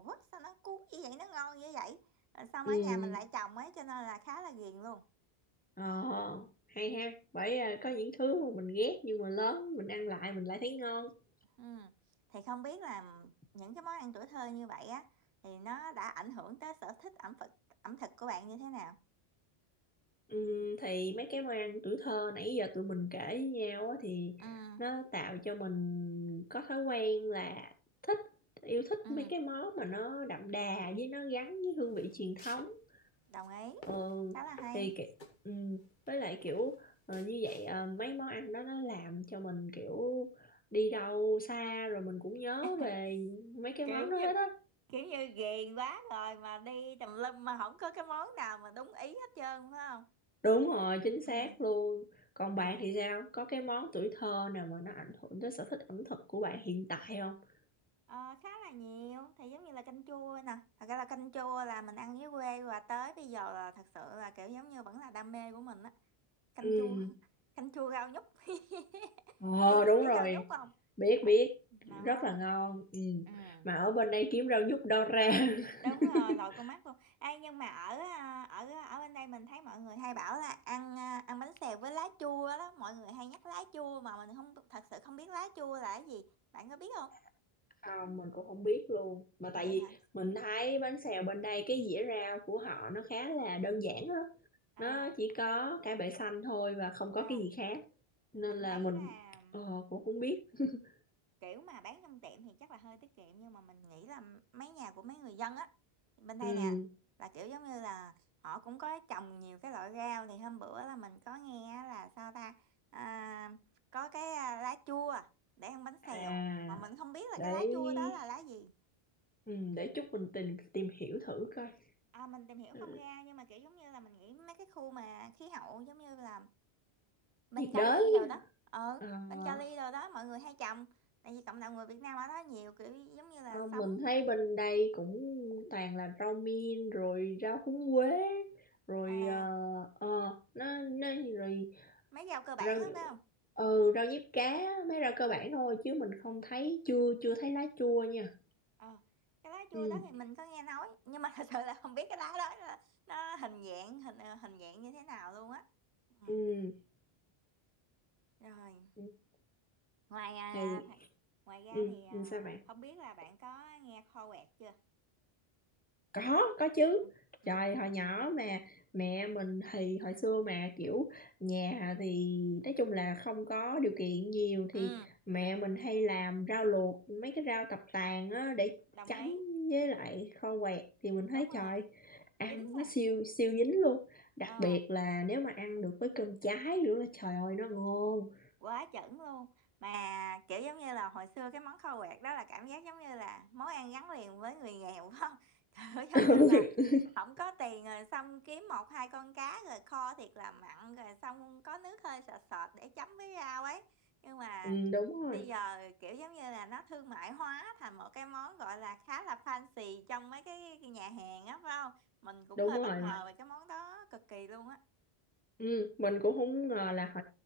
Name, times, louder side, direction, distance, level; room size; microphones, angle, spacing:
voice 1, 0.0-2.0 2.3-5.0 6.9-7.0 7.6-7.9 11.6-11.9 12.3-15.0 15.4-17.5 17.8-19.0 24.4-24.8 29.0-29.3 33.3-33.8 34.3-34.9 42.6-42.9 43.9-44.3 44.9-50.0 51.3-51.6 52.6-52.8 58.1-65.9 66.6-67.0 67.6-69.3 69.7-70.7 71.9-72.4 73.3-73.7 75.8-86.2 86.5-87.1 89.5-89.9 94.8-95.1 97.2-97.4 98.5-99.6 101.4-105.7 106.2-106.8 107.2-108.1 108.4-112.5 112.9-113.6 113.9-115.3 115.6-116.4 116.7-118.7 122.1-126.5 127.5-128.4 128.7-129.0 129.3-130.9 131.2-134.1 139.1-139.5 142.1-143.2 145.2-145.4 146.3-146.4 148.8-149.0 149.4-152.8 153.1-155.6 156.2-156.4 158.4-158.9 160.1-161.0 161.5-164.7 167.4-167.7 174.7-175.1 179.0-179.4 181.3-181.8 182.4-182.9 184.5-184.8 188.6-189.5 189.8-196.6 197.2-203.8 204.2-204.8 205.3-211.9 212.2-214.8, right 9 dB, 85° right, 0.9 m, -44 dB
voice 2, 2.7-3.2 5.8-11.1 20.3-24.4 24.8-27.7 28.1-28.3 28.6-32.8 33.9-34.4 34.7-35.1 35.4-35.8 36.1-44.5 50.4-52.1 52.4-57.4 66.6-67.1 69.4-70.4 71.0-71.5 71.9-76.4 87.8-94.3 94.8-97.8 98.3-99.1 99.5-100.8 106.4-106.9 116.1-116.8 117.4-118.1 119.5-121.8 122.7-123.0 127.6-128.3 129.0-129.6 133.5-138.5 138.9-141.9 142.6-142.9 143.6-148.3 149.7-150.1 156.3-156.7 159.0-159.1 160.5-160.8 161.7-162.6 166.1-167.0 167.5-174.9 175.3-178.8 179.1-188.3 196.1-197.1 204.6-205.5 212.6-213.1 215.6-217.2, equal, 10° left, 0.6 m, -35 dB
sound 1, 31.8-38.1, left 2 dB, 50° left, 1.5 m, -54 dB
15.0 x 6.9 x 3.0 m
omnidirectional pair, 1.1 m